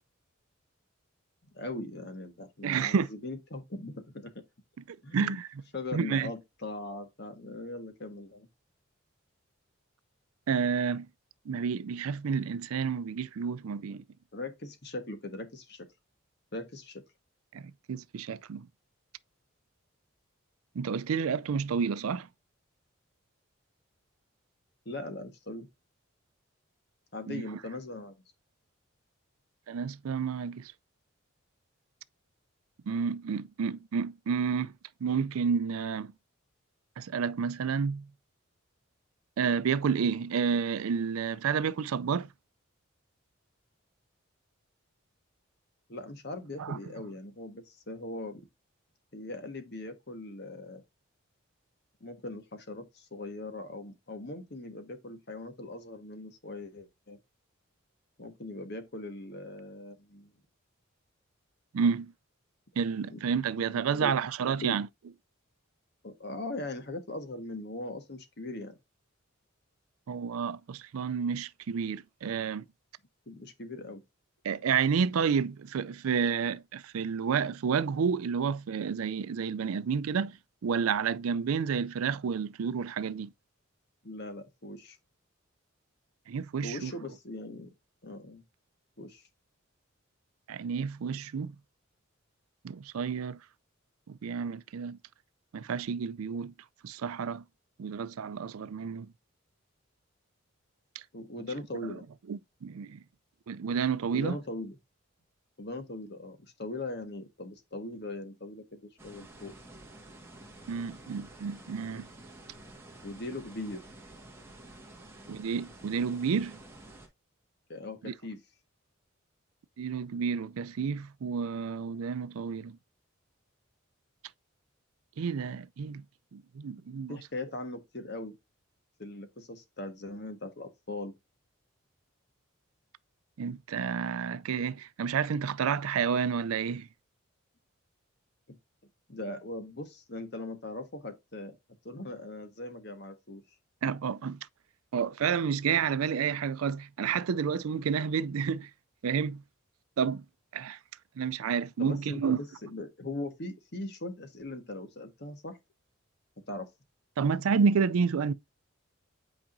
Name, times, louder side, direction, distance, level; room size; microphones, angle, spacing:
voice 1, 1.5-4.3 5.0-5.4 5.7-8.5 14.3-15.9 16.5-17.0 24.8-25.7 27.1-28.2 45.9-48.5 49.1-50.8 52.0-57.2 58.2-60.3 63.1-63.2 63.9-64.3 64.6-64.8 66.0-68.8 73.3-74.0 84.0-85.0 86.6-87.7 88.0-88.4 89.0-89.2 101.1-102.0 104.1-104.8 105.6-109.5 113.0-113.8 117.7-118.4 127.1-128.4 129.0-131.2 138.5-138.6 139.1-141.6 141.8-143.4 151.8-155.6 156.4-156.7, left 2 dB, 50° left, 1.4 m, -40 dB
voice 2, 2.6-3.1 4.9-5.5 5.9-6.3 10.5-11.1 11.5-14.0 17.5-17.6 17.9-18.7 20.8-22.3 27.3-27.4 29.7-30.7 32.9-34.7 35.0-36.1 37.0-38.0 39.4-42.3 46.6-46.8 61.7-62.1 62.8-64.9 70.1-72.6 74.4-80.4 80.6-83.3 86.3-86.9 90.5-91.5 92.6-93.4 94.1-95.0 95.5-96.5 96.8-97.4 97.8-99.1 101.0-101.1 102.3-103.0 103.5-104.4 110.7-112.1 115.3-116.6 118.0-118.1 119.8-122.8 125.2-126.0 126.3-127.2 133.4-136.9 143.8-144.4 144.9-148.7 149.0-149.4 150.0-150.2 150.5-150.8 151.2-152.4 157.2-158.3, right 6 dB, 90° right, 0.4 m, -30 dB
sound 1, 109.0-117.1, right 1 dB, 10° right, 1.6 m, -50 dB
8.7 x 4.9 x 2.6 m
head